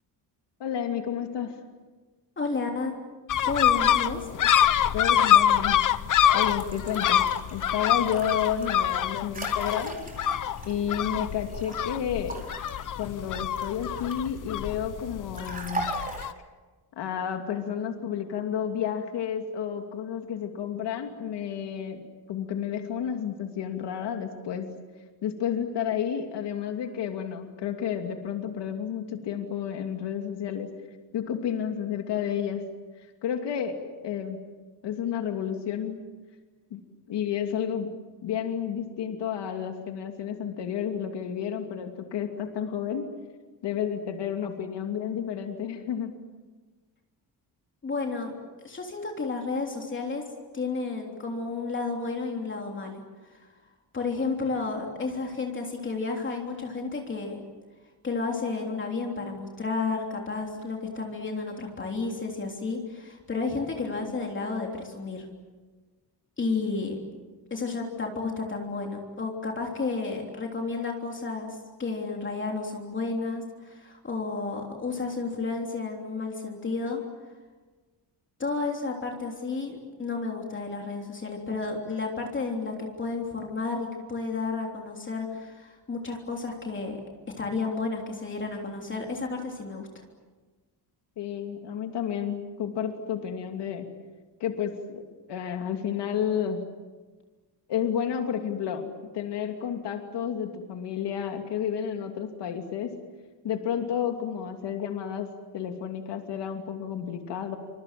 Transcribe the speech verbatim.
Hola, Emi, ¿cómo estás? Hola, ¿todo bien? ¿Y vos? Todo bien, todo bien. Oye, te cuento, estaba yo navegando en Instagram y me caché que cuando estoy así y veo como a personas publicando viajes o cosas que se compran, me como que me deja una sensación rara después, después de estar ahí, además de que, bueno, creo que de pronto perdemos mucho tiempo en redes sociales. ¿Tú qué opinas acerca de ellas? Creo que eh, es una revolución y es algo bien distinto a las generaciones anteriores de lo que vivieron, pero tú que estás tan joven, debes de tener una opinión bien diferente. Bueno, yo siento que las redes sociales tienen como un lado bueno y un lado malo. Por ejemplo, esa gente así que viaja, hay mucha gente que, que lo hace en un avión para mostrar capaz lo que están viviendo en otros países y así, pero hay gente que lo hace del lado de presumir. Y eso ya tampoco está tan bueno. O capaz que recomienda cosas que en realidad no son buenas, o usa su influencia en un mal sentido. Toda esa parte así no me gusta de las redes sociales, pero la parte en la que puede informar y que puede dar a conocer muchas cosas que estarían buenas que se dieran a conocer, esa parte sí me gusta. Sí, a mí también comparto tu opinión de que pues eh, al final es bueno, por ejemplo, tener contactos de tu familia que viven en otros países. De pronto como hacer llamadas telefónicas era un poco complicado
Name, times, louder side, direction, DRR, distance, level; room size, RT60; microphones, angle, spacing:
voice 1, 0.6-1.6 4.9-5.8 6.3-7.2 7.5-10.0 10.7-12.4 13.0-15.9 17.0-22.0 22.3-24.7 25.2-30.7 31.1-32.6 33.2-34.4 34.8-36.0 36.7-36.8 37.1-37.9 38.2-43.0 43.6-46.1 91.2-93.8 94.4-95.0 95.3-96.6 97.7-98.8 99.1-102.9 103.4-105.3 105.5-107.6, left 8 dB, 75° left, 4 dB, 2.8 m, -31 dB
voice 2, 2.4-2.9 3.4-4.3 47.8-48.3 48.6-50.2 50.5-53.5 53.9-57.4 58.0-65.3 66.4-67.0 67.5-77.0 78.4-87.0 87.4-90.0, left 4 dB, 30° left, 1 dB, 3.5 m, -32 dB
sound 1, 3.3-16.3, left 10 dB, 50° left, 0.9 m, -25 dB
sound 2, 6.3-11.8 12.3-14.4 15.3-16.3, right 3 dB, 20° right, 4.7 m, -39 dB
28.5 x 26.0 x 7.7 m, 1.3 s
cardioid pair, 155°, 42 cm